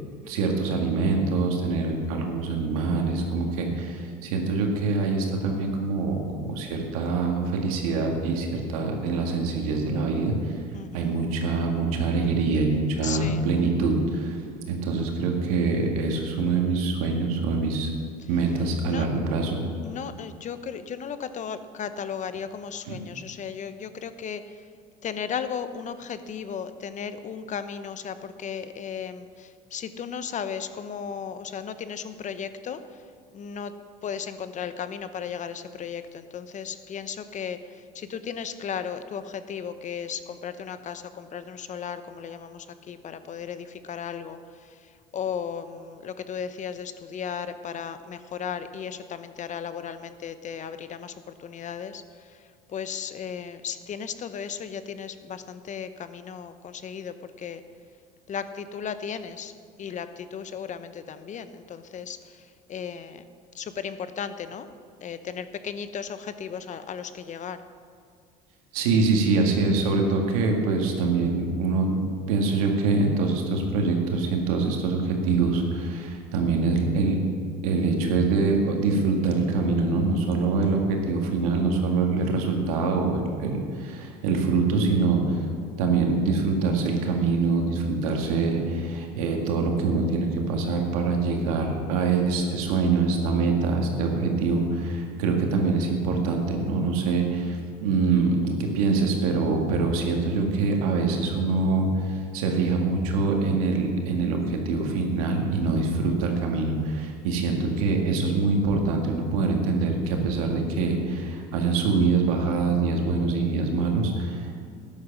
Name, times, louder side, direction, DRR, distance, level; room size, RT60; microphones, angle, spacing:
voice 1, 0.3-10.6 10.9-14.4 14.7-17.9 18.3-19.6 22.8-23.0 68.7-72.0 72.3-77.2 77.6-85.4 85.8-114.6, right 3 dB, 85° right, 2 dB, 2.1 m, -24 dB
voice 2, 10.7-11.1 13.0-13.4 18.9-19.1 19.8-24.4 25.0-32.8 33.3-33.7 34.0-37.6 37.9-44.4 45.1-51.1 51.4-52.0 52.7-57.6 58.3-59.5 59.8-62.2 62.7-63.2 63.5-64.7 65.0-67.6, left 7 dB, 45° left, 12 dB, 0.9 m, -35 dB
13.0 x 9.8 x 6.2 m, 2.1 s
supercardioid pair, 80°, 18 cm